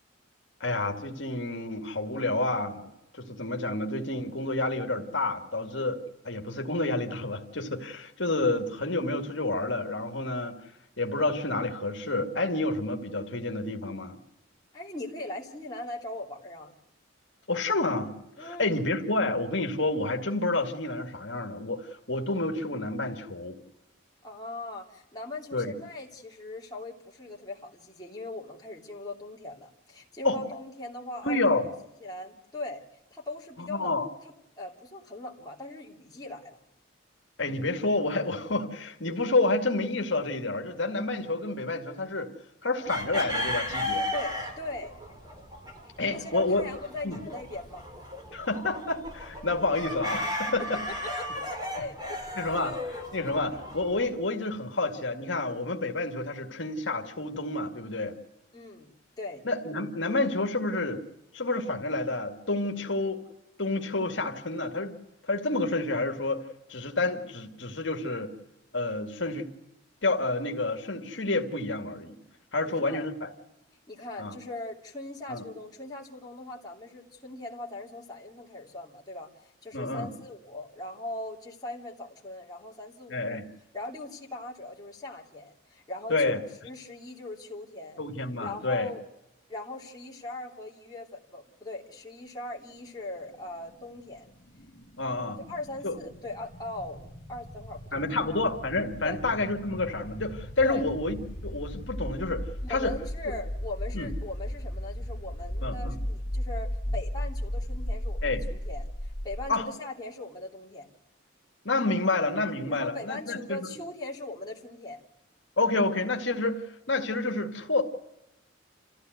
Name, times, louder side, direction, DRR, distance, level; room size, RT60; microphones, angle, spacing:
voice 1, 0.6-10.6 11.0-14.2 17.5-23.6 25.5-25.7 30.2-30.4 31.2-31.7 33.6-34.1 37.4-42.3 42.6-44.1 46.0-46.6 47.0-47.2 48.3-50.8 52.4-58.1 59.4-61.0 61.3-63.2 63.6-64.9 65.2-66.4 66.7-68.3 68.7-69.5 70.0-72.2 72.5-73.3 74.2-74.3 75.3-75.4 79.7-80.1 83.1-83.4 86.1-86.4 88.0-88.9 95.0-95.4 95.8-96.0 97.9-101.2 101.4-102.9 103.9-104.1 105.6-106.0 108.2-108.4 109.5-109.7 111.6-113.6 115.6-117.8, left 2 dB, 65° left, 4 dB, 2.1 m, -29 dB
voice 2, 14.7-16.7 18.4-18.8 24.2-31.6 32.0-32.8 33.1-33.9 34.6-36.6 44.1-44.9 45.9-47.9 50.7-52.2 52.5-52.7 58.5-59.5 72.6-73.0 73.9-83.4 83.7-88.0 88.4-89.0 89.5-94.3 95.5-98.4 99.0-99.2 100.6-100.8 102.6-110.9 112.7-115.0, left 2 dB, 20° left, -3 dB, 3.0 m, -40 dB
chicken flock, 42.9-54.1, left 1 dB, 20° right, 3.5 m, -35 dB
sound 1, 93.6-109.5, equal, 50° left, 2.4 m, -36 dB
28.0 x 15.0 x 9.3 m, 0.91 s
head